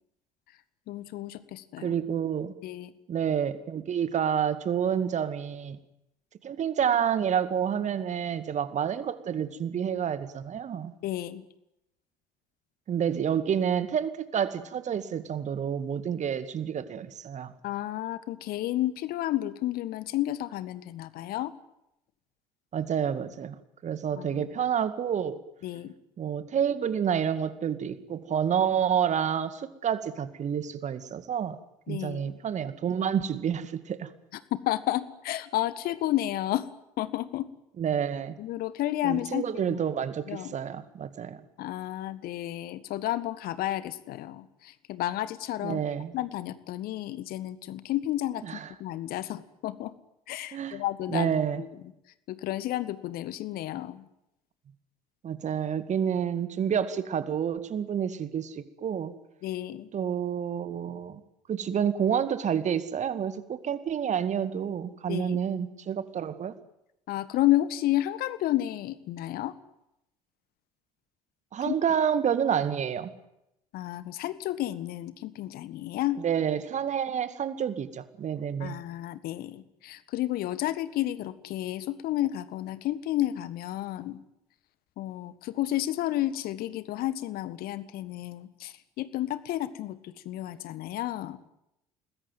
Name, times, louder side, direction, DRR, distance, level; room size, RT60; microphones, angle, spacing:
voice 1, 0.9-2.0 2.6-2.9 11.0-11.4 17.6-21.5 24.2-24.5 25.6-25.9 31.9-32.4 34.5-36.7 37.0-37.5 38.4-39.8 40.3-40.5 41.6-45.8 46.1-48.4 48.8-49.9 50.3-51.3 51.6-51.7 52.3-54.0 59.4-59.9 65.1-65.4 67.1-69.5 71.7-71.8 73.7-76.2 78.6-84.2 85.0-91.4, left 14 dB, 50° left, 15 dB, 1.7 m, -31 dB
voice 2, 1.8-2.5 3.1-5.8 6.4-10.9 12.9-17.5 22.7-23.6 23.8-25.4 26.2-31.6 31.9-34.1 37.8-38.4 39.0-41.4 45.6-46.1 48.5-48.7 50.5-50.8 51.1-51.6 55.2-59.1 59.9-61.2 61.5-66.5 71.5-73.1 76.2-78.8, right 8 dB, 40° right, 13 dB, 2.1 m, -29 dB
29.5 x 20.5 x 9.4 m, 0.87 s
figure-of-eight pair, 60°, 19 cm